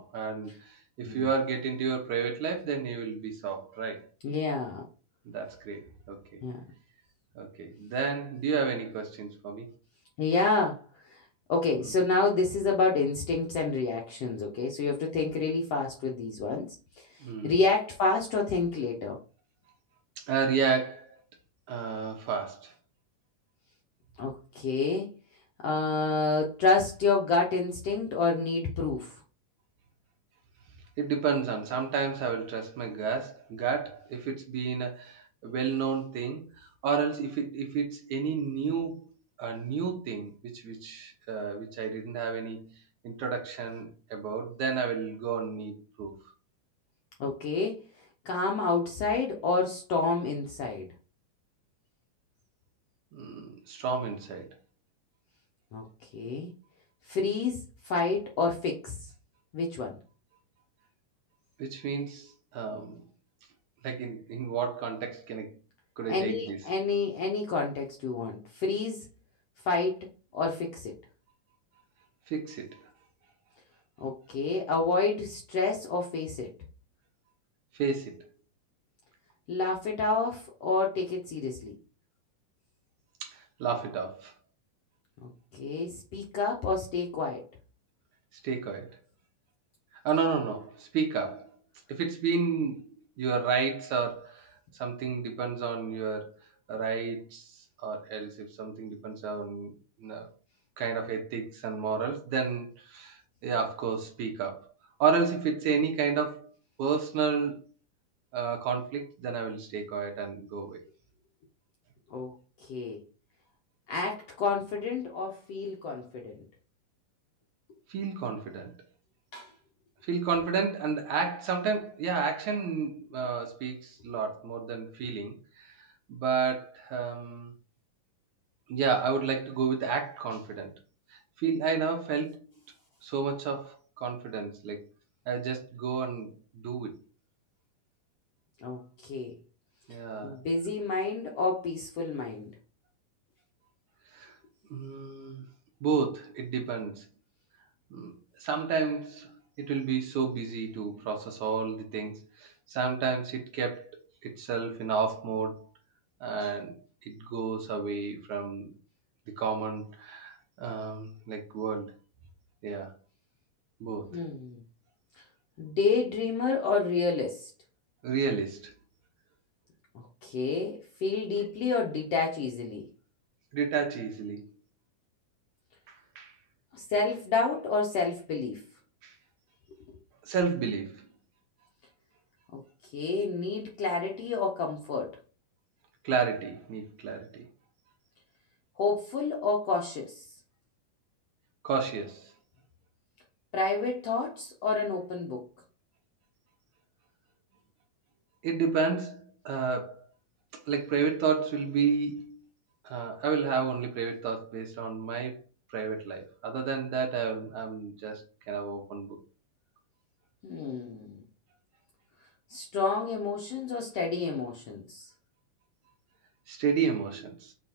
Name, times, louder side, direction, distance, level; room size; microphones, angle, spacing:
voice 1, 0.0-4.1 5.3-6.4 7.4-9.7 17.2-17.5 20.2-21.1 21.7-22.7 31.0-39.0 39.4-42.7 43.0-46.1 53.1-54.5 61.6-63.0 63.8-65.6 66.0-66.6 72.3-72.8 77.7-78.2 83.2-84.3 88.4-88.9 90.1-91.5 91.9-92.8 93.2-96.4 96.7-97.5 97.8-99.7 100.0-100.3 100.8-104.7 105.0-106.5 106.8-107.6 108.3-110.8 117.9-118.7 120.0-125.8 126.1-127.5 128.7-130.7 131.1-132.4 133.0-134.8 135.3-136.9 139.9-140.4 144.1-144.4 144.7-145.4 145.8-147.1 147.9-148.1 148.4-149.3 149.6-153.9 154.2-155.6 156.2-156.8 157.0-158.7 159.4-161.9 162.6-162.9 163.8-164.2 168.0-168.7 173.5-174.5 175.9-176.3 179.0-179.1 180.2-181.1 186.0-187.5 191.6-192.3 198.4-200.0 200.7-202.4 202.8-205.4 205.7-209.2 216.5-217.5, right 6 dB, 70° right, 2.3 m, -31 dB
voice 2, 4.2-4.8 6.4-6.6 10.2-11.2 11.5-19.2 24.2-25.1 25.6-29.2 47.2-47.8 48.2-50.9 55.7-55.9 56.1-56.5 57.1-59.1 59.5-59.9 66.1-69.1 69.6-70.0 70.3-70.9 74.0-76.5 79.5-81.7 85.2-87.4 112.1-112.3 112.6-113.0 113.9-116.4 119.3-119.5 138.6-139.3 140.2-142.5 164.1-164.6 165.6-167.5 170.2-172.9 176.7-178.6 179.9-180.0 182.5-182.6 182.9-185.1 188.8-190.3 193.5-195.4 210.4-211.2 212.5-215.1, left 4 dB, 70° left, 1.5 m, -29 dB
6.8 x 3.2 x 4.3 m
omnidirectional pair, 3.8 m